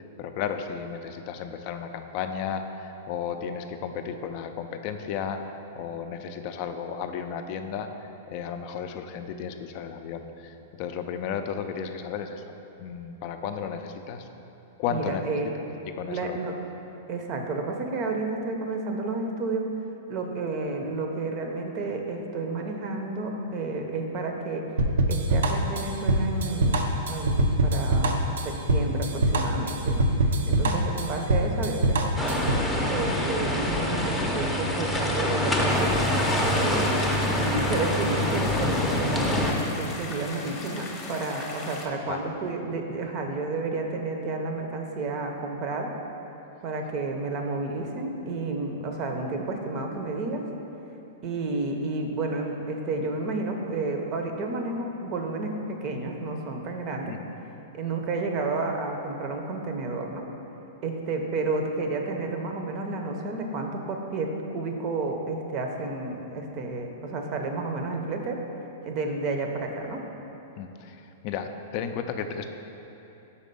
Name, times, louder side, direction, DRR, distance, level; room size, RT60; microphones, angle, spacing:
voice 1, 0.2-5.4 5.8-7.9 8.3-14.3 14.8-15.2 16.0-16.4 30.6-30.9 42.1-42.2 57.1-57.2 70.6-72.5, left 7 dB, 45° left, 7 dB, 0.4 m, -34 dB
voice 2, 14.9-15.6 16.1-16.6 17.1-19.7 20.1-24.7 25.1-26.7 27.1-28.1 28.4-32.5 32.9-35.9 36.5-39.4 39.8-45.9 46.6-50.4 51.2-57.2 57.7-60.3 60.8-68.4 68.8-70.0, right 3 dB, 40° right, 3 dB, 0.6 m, -31 dB
sound 1, 24.8-32.7, right 1 dB, 80° right, 0.5 m, -24 dB
sound 2, 32.2-39.5, left 1 dB, 5° left, 0.6 m, -25 dB
Stream in a dirt road, 35.7-41.9, left 3 dB, 25° left, 0.9 m, -39 dB
5.1 x 4.2 x 5.3 m, 3.0 s
hypercardioid pair, 135°, 0 cm